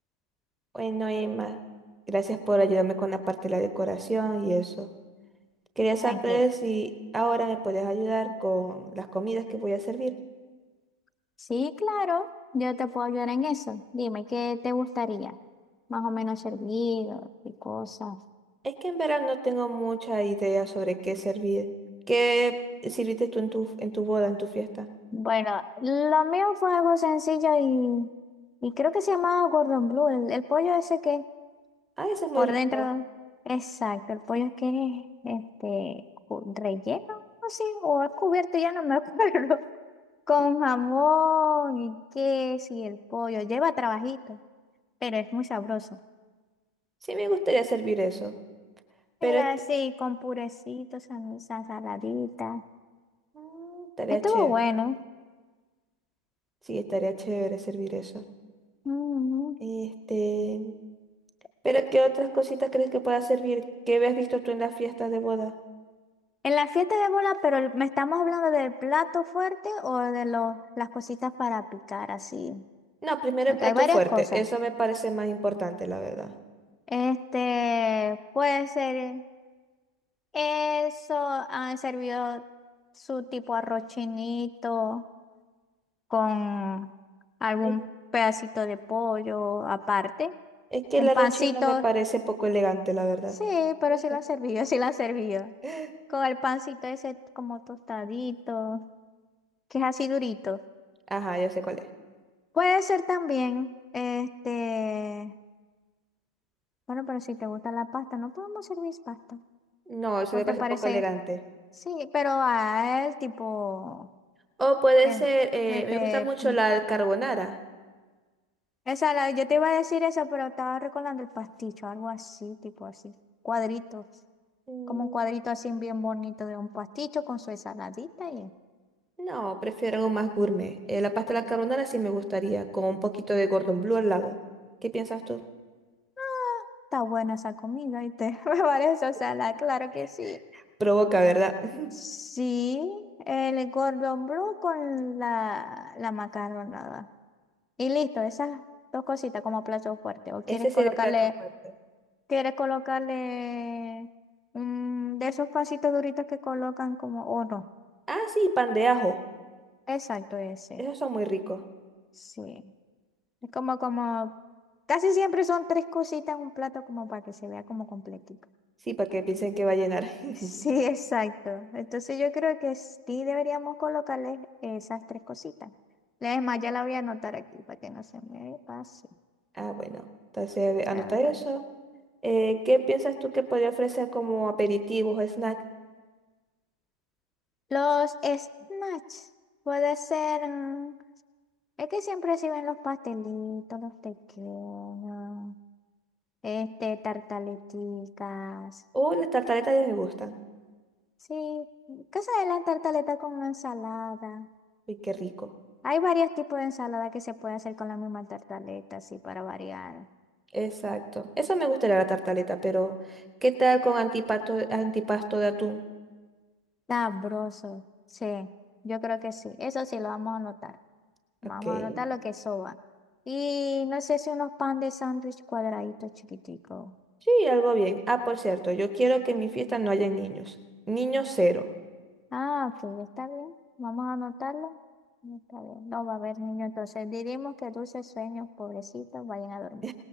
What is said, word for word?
Bueno, Emma, gracias por ayudarme con la parte de la decoración y eso. Quería saber Tranquila. si ahora me puedes ayudar con las comidas que voy a servir. Sí, claro, yo te puedo ayudar en eso. Dime, ¿qué te gustaría? Más o menos servido y cosas. Es que en verdad no tengo mucha idea sobre qué servir. ¿Qué sirviste tú en tu, en tu boda, en tu fiesta? Bueno, lo mío fue algo sencillo y, y creo que se llamaba Gordon Blue, el, el pollo ese que Ah, ese es muy por dentro, rico. exacto, el pollo que es este cu- relleno, así, o es cubierto, ya no me acuerdo, con jamón y queso y el pollo, lleva trabajito, pero es muy sabroso. Sí me gustaría servir eso. Pero es Era que así, con purecito, san- sa- saladita. mm, estaría Estuvo chévere. bueno. Sí, estaría chévere servir eso. Ujú. Este, pero ¿qué otras cositas crees que pueda servir? ¿Qué habías visto tú en las fiestas de boda? En la fiesta de bola, pero el- ¿me estamos hablando del plato fuerte o de los, las cositas para picar así? No, primero el Porque hay plato varias fuerte. cosas. Eso me parece más importante, la verdad. Este, puede ser eso, han servido su tipo arroz chinito con Es, algún pedacito de pollo aparte, es que el un arroz chino me pancito. parece poco elegante, la verdad. Sí, pero sí la ha servido, sí la ha servido. Con el pancito ese como tostadito, que es así durito. Ajá, ya sé cuál es. Puede ser también, este, bueno, pero si te gusta la pasta, no podemos servir pasta. No, eso ¿O me te parece poco parece? elegante. Sí, pero a él tipo, O puede eh, ser, eh, me gusta este, mucho la carbonara. esa, la- yo te iba a decir eso, pero estaba recordando el pasticho, algo así, tipo así, cuadritos, como un Mm, cuadrito así bien bonito de un pasticho con su ensaladita y no, prefiero algo más gourmet. Eh, la pasta de la carbonara sí me gustaría, con un poquito de Gordon Blue al lado. ¿Qué piensas tú? está buena esa comida y te me parece, o sea, la- claro que sí. Provoca, ¿verdad? Sí, el cordón blue con la, la macaronada. Y listo, esas dos cositas como plato fuerte. ¿O Ese quieres sería el plato colocarle, fuerte. quieres colocarle mm, de esos pasitos duritos que colocan como, o no? Ah, sí, pan de ajo. Exacto, ese. Esos son muy ricos. Sí. Es como, como, casi siempre son tres cositas en un plato como para que se vea como completico. Sí, para que piensen que va a llenar. Sí, exacto. Entonces yo creo que sí deberíamos colocarle esas tres cositas. Es más, ya la voy a anotar aquí para que no se me pase. Ah, bueno, entonces anota Ajá. eso. Eh, ¿qué piensas tú que podría ofrecer como aperitivos o snack? Los snacks puede ser, mm, es que siempre sirven los pastelitos, los pequeños, este, tartaleticas. Uh, las tartaletas ya me gustan. Sí, casa de la tartaleta con ensalada. Uy, qué rico. Hay varios tipos de ensalada que se puede hacer con la misma tartaleta, así para variar. Exacto. Eso me gustaría la tartaleta, pero ¿qué tal con antipasto, antipasto de atún? Sabroso, sí, yo creo que sí. Eso sí lo vamos a anotar. Ok. Vamos a anotar lo que soba. Y no sé si unos pan de sándwich cuadraditos chiquiticos. Sí, algo bien. Ah, por cierto, yo quiero que en mi fiesta no haya niños. Niños cero. Ah, ok, está bien. Vamos a anotarlo. Está bien. No va a haber niños, entonces diríamos que dulces sueños, pobrecitos, vayan a dormir.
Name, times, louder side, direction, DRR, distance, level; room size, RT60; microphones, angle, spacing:
voice 1, 0.7-1.6 2.1-4.9 5.8-10.1 18.6-21.7 22.1-22.5 22.8-24.9 32.0-32.9 47.1-48.3 49.2-49.4 53.3-54.5 56.7-58.2 59.6-60.8 61.6-65.5 73.0-76.3 87.6-87.7 90.7-93.4 93.9-94.2 95.6-95.9 101.1-101.8 109.9-111.4 114.6-117.6 124.7-125.1 129.2-134.4 134.8-135.4 140.8-141.9 150.5-151.3 158.1-159.2 160.8-161.6 168.9-170.7 179.6-180.0 180.3-181.6 182.2-185.6 198.9-200.3 204.9-205.5 210.5-215.8 221.6-222.0 227.3-230.5 230.9-231.7 239.8-239.9, right 2 dB, 10° right, 8 dB, 1.1 m, -27 dB
voice 2, 6.0-6.4 11.4-12.3 12.5-15.4 15.9-18.2 25.1-28.1 28.6-31.2 32.3-33.0 33.5-36.0 36.3-39.6 40.3-44.4 45.0-46.0 49.2-52.6 54.1-55.0 58.8-59.6 66.4-72.6 73.5-74.4 76.9-79.2 80.3-82.4 83.0-85.0 86.1-86.9 87.4-90.3 91.0-91.8 93.4-95.5 96.1-98.9 99.7-100.6 102.5-105.4 106.9-109.4 110.3-111.0 111.9-114.1 115.0-115.2 115.7-116.6 118.9-123.1 123.4-124.0 124.9-128.5 136.2-140.4 142.0-147.1 147.8-148.6 148.9-151.4 152.3-154.1 154.5-157.7 159.9-160.8 162.2-162.6 163.4-164.4 164.9-168.2 170.4-175.7 176.2-178.9 180.9-181.2 187.7-189.3 189.7-191.0 191.8-195.6 196.4-198.8 201.3-204.5 205.8-210.1 216.9-217.8 218.2-218.5 218.8-220.7 221.4-222.8 223.3-226.9 232.3-233.5 233.8-234.7 235.2-239.9, left 5 dB, 15° left, 7 dB, 0.6 m, -29 dB
27.0 x 18.5 x 2.7 m, 1.3 s
figure-of-eight pair, 90°, 0 cm